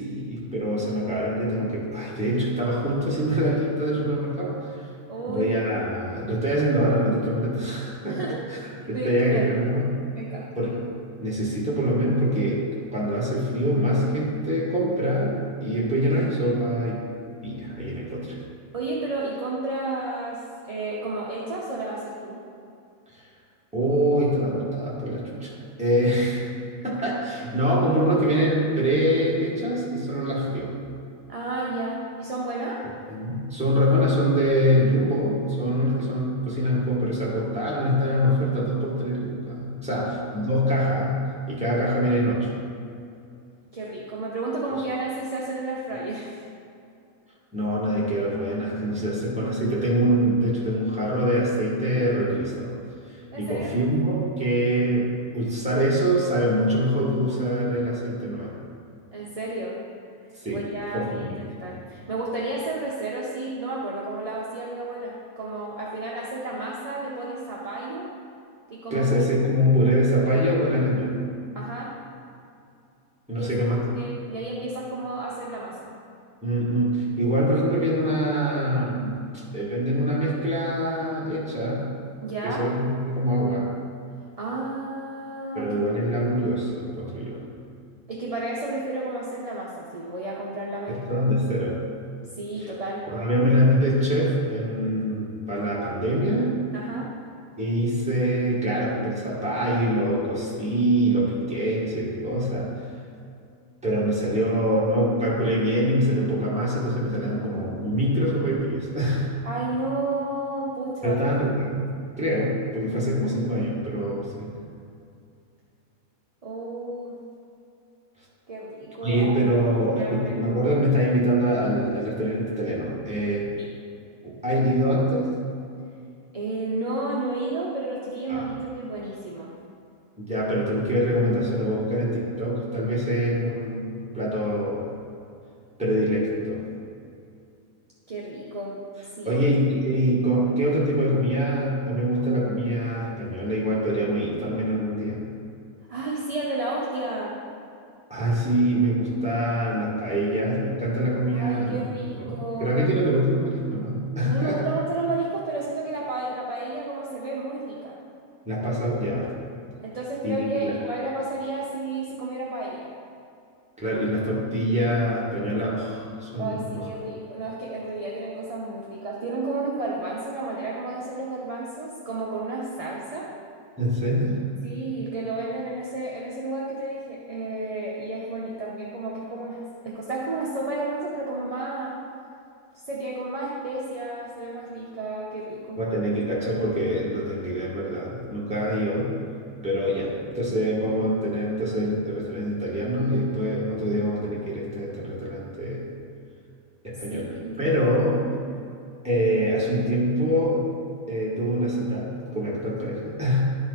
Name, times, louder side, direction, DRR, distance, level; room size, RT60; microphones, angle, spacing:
voice 1, 0.0-4.8 5.3-9.9 10.5-10.8 11.2-12.6 12.9-17.0 17.4-18.4 23.7-25.5 25.8-26.5 26.8-30.7 33.1-41.2 41.5-42.5 47.5-52.7 53.1-58.5 60.4-60.6 60.9-61.4 61.6-61.8 68.9-71.1 73.3-73.8 76.4-79.1 79.5-81.8 82.4-83.7 85.5-87.4 90.9-91.8 92.6-92.7 93.1-96.6 97.6-102.7 103.8-109.3 111.0-111.9 112.2-114.5 119.0-123.5 124.4-125.3 128.3-128.4 130.2-134.9 135.8-136.6 139.2-145.2 148.1-151.9 152.2-154.6 158.4-159.3 160.2-160.7 163.8-166.8 173.8-174.4 185.8-189.1 189.6-195.8 196.8-198.2 199.0-200.7 201.1-203.4, equal, 5° right, -7 dB, 1.8 m, -24 dB
voice 2, 5.1-5.5 8.1-8.4 8.8-9.5 10.1-10.5 18.7-22.4 31.3-32.8 39.9-40.1 43.7-46.5 53.3-53.7 59.1-59.8 60.5-61.1 61.6-68.1 68.7-69.1 71.5-71.9 73.3-75.9 82.2-82.7 84.4-85.7 88.1-91.2 92.3-93.1 96.7-97.1 109.4-111.2 116.4-117.2 118.5-119.3 120.0-120.3 123.6-123.7 126.3-129.6 138.1-138.8 139.2-139.4 145.9-147.4 151.3-152.8 154.2-158.0 159.8-162.9 166.4-173.3 174.6-181.9 182.9-185.8 196.9-197.6, right 2 dB, 35° right, -5 dB, 0.7 m, -32 dB
11.5 x 4.3 x 4.1 m, 2.5 s
omnidirectional pair, 1.5 m